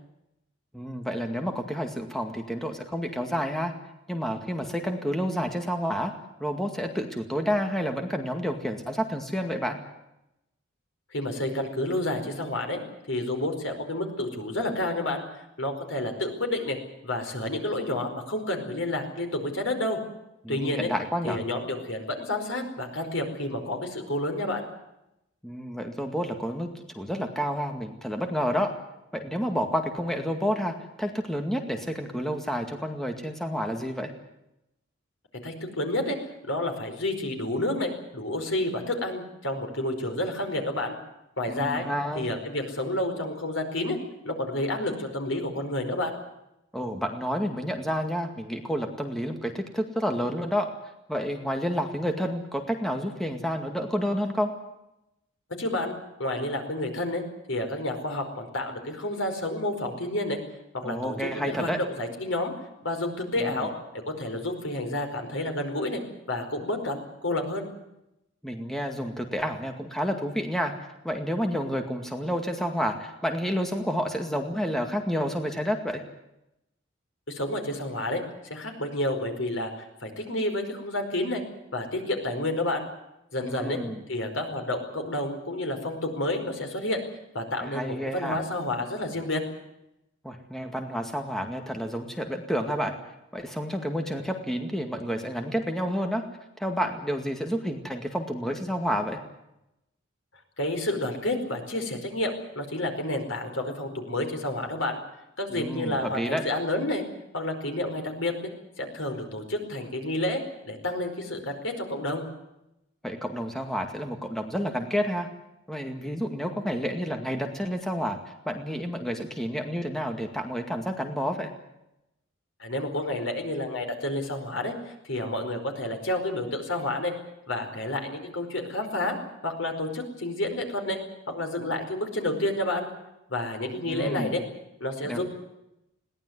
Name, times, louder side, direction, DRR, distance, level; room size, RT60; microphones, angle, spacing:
voice 1, 0.7-3.7 4.1-6.1 6.4-9.8 20.4-21.4 25.4-26.7 26.9-28.7 29.1-34.1 41.5-42.3 46.7-50.7 51.1-54.5 60.8-61.8 63.4-63.7 68.4-70.7 71.0-76.0 83.4-84.0 87.6-88.4 90.2-93.0 93.3-96.2 96.6-99.2 105.5-106.5 113.0-115.3 115.7-121.5 133.9-134.3 135.0-135.2, equal, ahead, 4 dB, 2.0 m, -30 dB
voice 2, 11.1-12.8 13.1-15.2 15.6-16.8 17.0-20.0 20.5-20.9 21.2-24.6 35.4-36.2 36.5-40.9 41.4-41.8 42.1-44.0 44.2-46.1 55.6-55.9 56.2-57.2 57.5-60.4 60.7-62.5 62.8-63.7 64.1-66.0 66.3-67.7 77.3-78.2 78.5-81.4 81.7-82.8 83.3-83.8 84.1-87.0 87.3-89.4 100.6-105.0 105.4-107.0 107.3-108.5 108.8-112.2 122.6-127.1 127.5-129.2 129.4-131.0 131.3-132.9 133.3-134.4 134.8-135.2, left 1 dB, 75° left, 5 dB, 4.9 m, -30 dB
21.5 x 18.0 x 9.5 m, 0.87 s
head